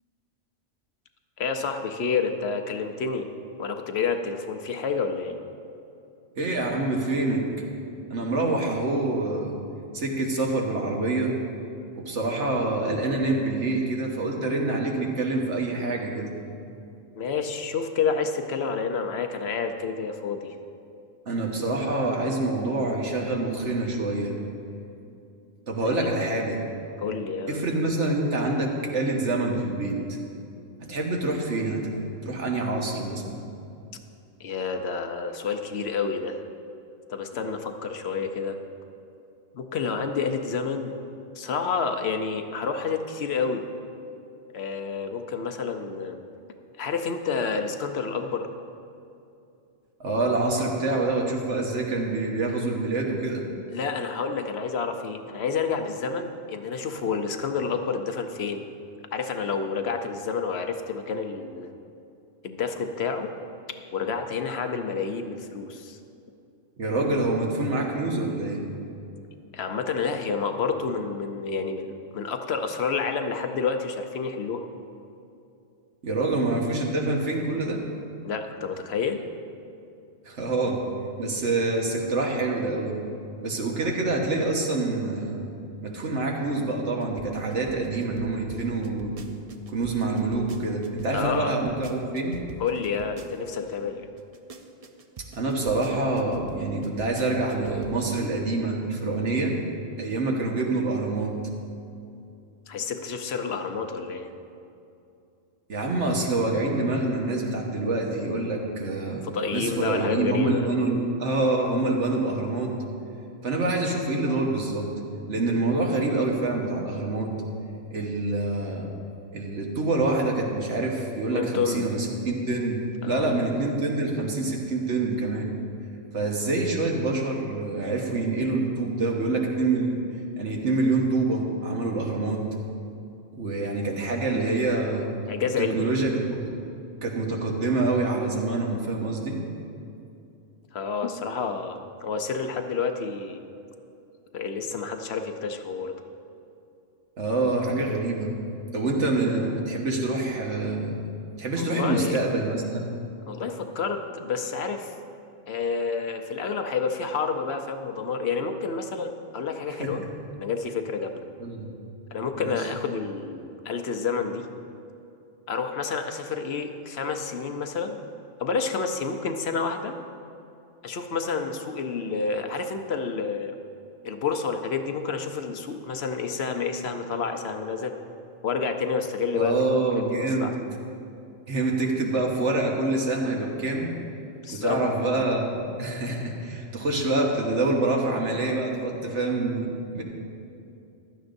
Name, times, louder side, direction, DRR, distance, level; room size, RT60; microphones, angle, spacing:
voice 1, 1.4-3.3 3.6-5.4 17.1-20.6 25.8-26.1 27.0-27.6 34.4-36.4 37.1-38.6 39.5-40.9 41.4-43.6 44.5-46.2 46.8-48.5 53.7-58.6 59.1-61.7 62.4-63.3 63.9-66.0 69.5-74.6 78.2-79.2 91.1-91.5 92.6-94.1 102.7-104.3 109.2-110.7 121.3-121.9 123.0-123.3 135.3-135.9 140.7-143.4 144.3-145.9 151.6-152.2 153.3-154.9 155.5-160.0 160.4-161.1 162.1-164.5 165.5-168.0 168.4-169.9 170.8-173.6 174.0-177.9 178.4-179.6 179.9-180.5 184.4-184.8, left 5 dB, 60° left, 6 dB, 0.9 m, -29 dB
voice 2, 6.3-7.5 8.1-9.6 9.9-11.4 12.0-16.3 21.3-24.4 25.7-26.6 27.5-30.2 30.8-33.4 50.0-53.5 66.8-68.6 76.0-77.9 80.2-80.8 81.2-83.0 83.4-85.5 85.8-89.2 89.7-92.4 95.3-99.5 100.0-101.4 105.7-109.2 109.5-112.7 113.4-114.9 115.3-117.3 117.9-118.9 119.3-125.5 126.1-130.0 130.4-132.5 133.4-135.1 135.6-136.6 137.0-139.4 147.2-148.3 148.7-151.0 151.4-153.0 159.7-160.0 161.4-161.7 162.4-162.6 179.3-180.5 181.5-183.9 184.5-190.0, right 2 dB, 65° right, 0 dB, 1.6 m, -26 dB
sound 1, 87.0-93.7 94.2-98.2, right 5 dB, 50° right, 0.4 m, -44 dB
15.5 x 12.0 x 2.6 m, 2.6 s
omnidirectional pair, 1.3 m